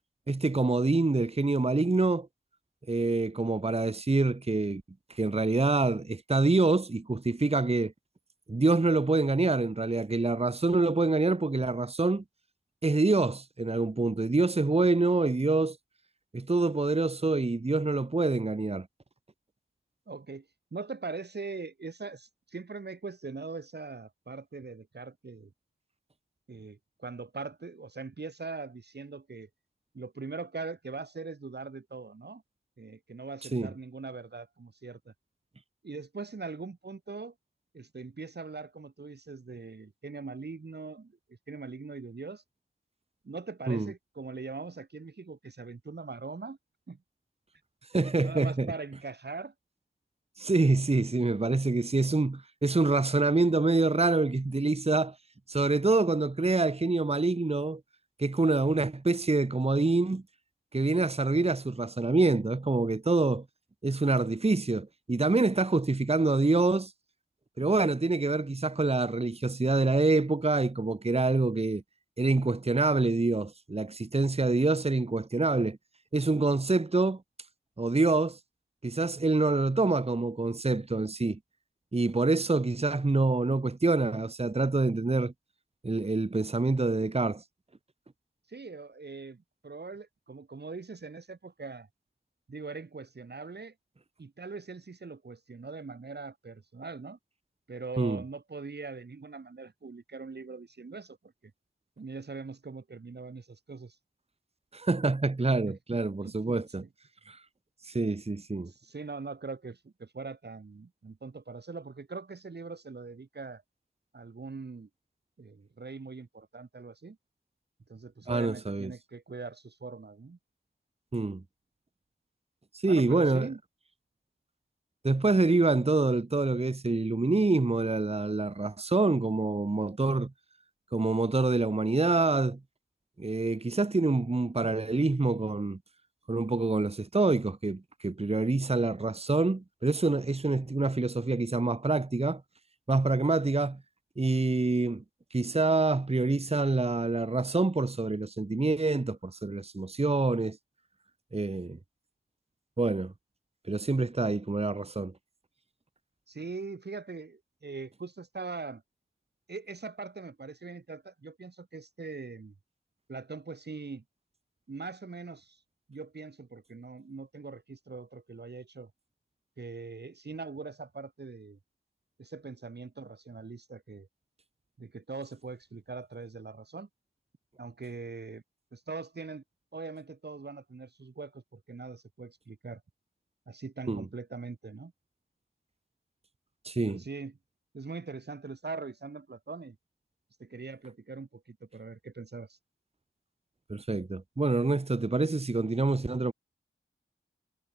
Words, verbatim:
este comodín del genio maligno, eh, como para decir que, que en realidad está Dios y justifica que Dios no lo puede engañar, en realidad, que la razón no lo puede engañar porque la razón es Dios en algún punto, y Dios es bueno, y Dios es todopoderoso, y Dios no lo puede engañar. Ok, ¿no te parece esa? Siempre me he cuestionado esa parte de Descartes que, que cuando parte, o sea, empieza diciendo que lo primero que, que va a hacer es dudar de todo, ¿no? Eh, que no va a aceptar sí. ninguna verdad como cierta. Y después en algún punto este, empieza a hablar, como tú dices, del genio maligno, el genio maligno y de Dios. ¿No te parece, mm. como le llamamos aquí en México, que se aventó una maroma? Nada más para encajar. Sí, sí, sí, me parece que sí. Es un, es un razonamiento medio raro el que utiliza, sobre todo cuando crea el genio maligno, que es una, una especie de comodín que viene a servir a su razonamiento. Es como que todo es un artificio. Y también está justificando a Dios, pero bueno, tiene que ver quizás con la religiosidad de la época y como que era algo que era incuestionable Dios. La existencia de Dios era incuestionable. Es un concepto, o Dios, quizás él no lo toma como concepto en sí. Y por eso quizás no, no cuestiona. O sea, trato de entender el, el pensamiento de Descartes. Sí, eh, probable, como, como dices, en esa época, digo, era incuestionable y tal vez él sí se lo cuestionó de manera personal, ¿no? Pero mm. no podía de ninguna manera publicar un libro diciendo eso, porque ya sabemos cómo terminaban esas cosas. Claro, claro, por supuesto. Sí, sí, sí. Sí, no, no creo que, que fuera tan, tan tonto para hacerlo, porque creo que ese libro se lo dedica a algún eh, rey muy importante, algo así. Entonces, pues, ah, obviamente no tiene que cuidar sus formas, ¿no? Hmm. Sí, bueno, bueno sí. Después derivan todo, todo lo que es el iluminismo, la, la, la razón como motor, como motor de la humanidad. Eh, quizás tiene un, un paralelismo con, con un poco con los estoicos, que, que priorizan la razón, pero es una, es una, una filosofía quizás más práctica, más pragmática, y quizás priorizan la, la razón por sobre los sentimientos, por sobre las emociones. Eh, bueno, pero siempre está ahí como la razón. Sí, fíjate, eh, justo estaba, e- esa parte me parece bien interesante. Yo pienso que este Platón, pues sí, más o menos, yo pienso, porque no, no tengo registro de otro que lo haya hecho, que sí inaugura esa parte de ese pensamiento racionalista que de que todo se puede explicar a través de la razón, aunque pues todos tienen, obviamente todos van a tener sus huecos porque nada se puede explicar así tan mm. completamente, ¿no? Sí. Pero sí, es muy interesante, lo estaba revisando en Platón y pues, te quería platicar un poquito para ver qué pensabas. Perfecto. Bueno, Ernesto, ¿te parece si continuamos en otro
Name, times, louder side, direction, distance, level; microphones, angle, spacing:
voice 1, 0.3-2.3 2.9-4.8 5.1-7.9 8.5-12.2 12.8-15.8 16.3-18.9 33.5-33.7 43.7-43.9 47.9-48.7 50.4-55.2 55.5-57.8 58.2-60.2 60.7-63.4 63.8-66.9 67.6-71.8 72.2-75.8 76.1-77.2 77.8-78.4 78.8-81.4 81.9-85.3 85.8-87.4 98.0-98.2 104.7-106.8 107.3-107.4 107.9-108.7 118.3-118.9 121.1-121.4 122.8-123.5 125.0-130.3 130.9-132.6 133.2-135.8 136.3-142.4 142.9-143.8 144.2-145.0 145.3-150.6 151.3-151.8 152.8-153.1 153.7-155.1 183.9-184.1 186.6-187.0 193.7-196.3, right 3 dB, 30° right, 1.0 m, -26 dB
voice 2, 20.1-20.5 20.7-25.5 26.5-29.5 29.9-32.4 32.8-35.1 35.8-37.3 37.7-41.2 41.5-42.4 43.2-46.6 46.9-47.0 47.9-49.5 88.5-91.9 92.5-93.7 94.2-97.2 97.7-101.2 102.0-104.0 105.7-106.9 108.7-113.6 114.1-114.9 115.4-117.2 117.9-120.4 122.8-123.6 156.3-158.8 159.5-162.5 163.1-164.0 164.7-165.6 165.9-168.9 169.6-171.6 172.2-174.1 174.8-176.9 177.6-178.4 178.7-179.4 179.7-182.8 183.5-184.9 186.9-187.4 187.7-189.8 190.4-192.6, right 4 dB, 50° right, 1.0 m, -41 dB
wide cardioid pair, 75°, 21 cm